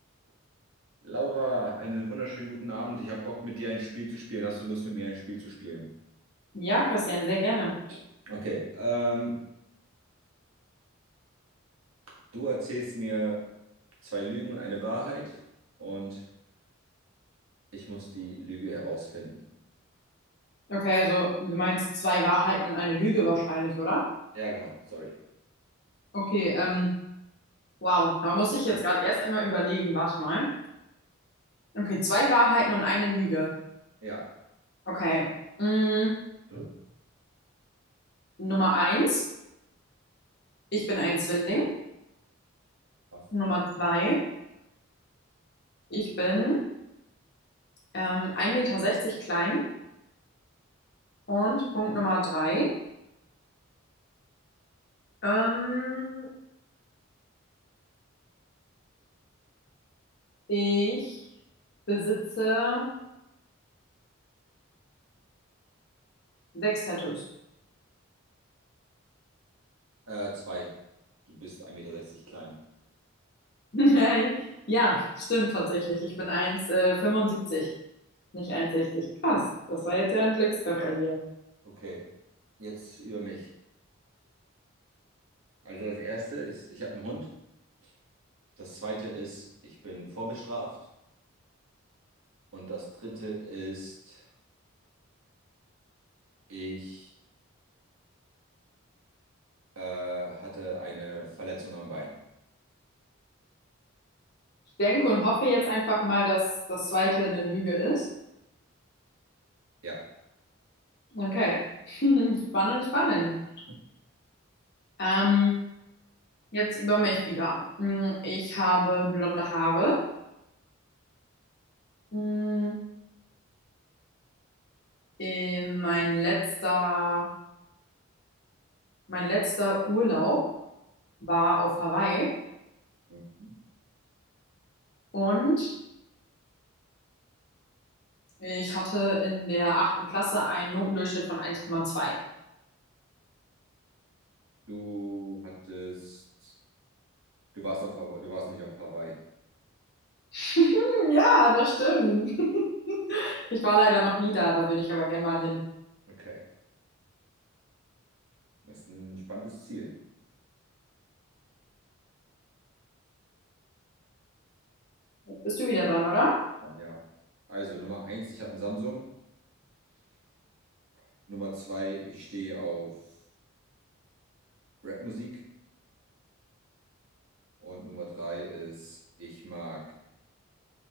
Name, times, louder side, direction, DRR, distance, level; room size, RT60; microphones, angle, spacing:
voice 1, 1.0-5.9 7.9-8.0 8.3-9.4 12.3-13.5 14.0-15.4 15.8-16.2 17.7-19.4 24.3-25.2 34.0-34.3 36.5-36.6 43.1-43.2 70.1-70.7 71.3-72.6 81.6-82.1 82.6-83.5 85.6-87.3 88.6-90.8 92.5-94.2 96.5-97.1 99.7-102.1 109.8-110.1 133.1-133.5 144.7-146.5 147.5-149.1 156.1-156.4 158.7-160.0 166.6-167.0 167.5-169.1 171.3-173.0 174.8-175.4 177.6-179.9, right 2 dB, 80° right, -5 dB, 1.5 m, -36 dB
voice 2, 6.5-7.7 20.7-24.1 26.1-26.9 27.8-30.5 31.7-33.5 34.9-35.3 35.6-36.2 38.4-39.2 40.7-41.7 43.3-44.3 45.9-46.7 47.9-49.6 51.3-52.7 55.2-56.3 60.5-61.2 61.9-62.9 66.5-67.2 73.7-77.7 78.3-81.2 104.8-108.1 111.1-113.4 115.0-115.6 116.5-120.0 122.1-122.8 125.2-127.3 129.1-130.5 131.2-132.3 135.1-135.8 138.4-142.2 150.3-155.6 165.3-166.4, equal, 50° left, -5 dB, 1.2 m, -26 dB
3.9 x 3.7 x 3.0 m, 0.86 s
head